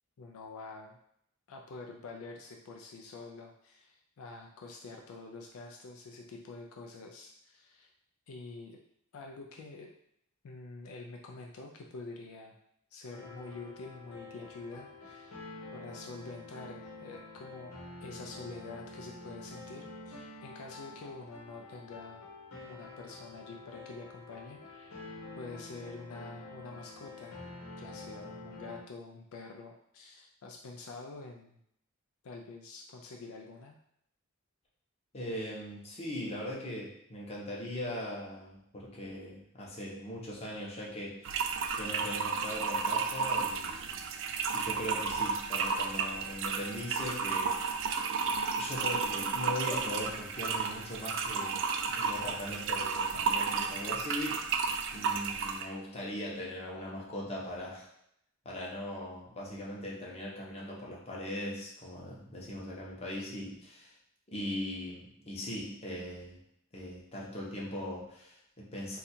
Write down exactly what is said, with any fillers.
uno va a poder valerse por sí solo, a costear todos los gastos, ese tipo de cosas. Y algo que mm, él me comentó que podría ser muy útil, muy de ayuda para solventar eh, como esa soledad que se puede sentir en caso de que uno no tenga una persona allí para que le acompañe. Puede ser una, una mascota, ya sea un gato, un perro. ¿Has pensado en tal vez conseguir alguna? Eh, sí, la verdad que me encantaría porque hace muchos años ya que, que no tenemos perro en casa y, y yo creo que sí, para cuando me independice, que yo creo que no voy a poder confiarme mucho más que un departamento de familiares o algo así. Mm, Me gustaría tener alguna mascota para, para no básicamente terminar caminando por las paredes, como decimos acá en mi país, y y, y sí, eh, eh, estar todo el tiempo pensando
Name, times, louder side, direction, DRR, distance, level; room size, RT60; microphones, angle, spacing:
voice 1, 0.2-1.0 1.5-7.9 8.3-8.8 9.1-9.9 10.4-12.6 12.9-15.5 15.7-17.7 18.0-22.2 22.6-25.1 25.4-27.4 27.8-31.6 32.2-33.8 63.2-63.3, left 3 dB, 75° left, 1 dB, 0.4 m, -47 dB
sound 1, 13.1-28.8, left 2 dB, 90° left, 1.0 m, -48 dB
voice 2, 35.1-47.9 48.6-54.4 54.9-57.9 58.4-63.9 64.3-66.4 66.7-69.0, left 1 dB, 30° left, -4 dB, 0.8 m, -40 dB
sound 2, 41.3-55.7, right 5 dB, 60° right, 0.3 m, -32 dB
2.7 x 2.4 x 4.1 m, 0.73 s
head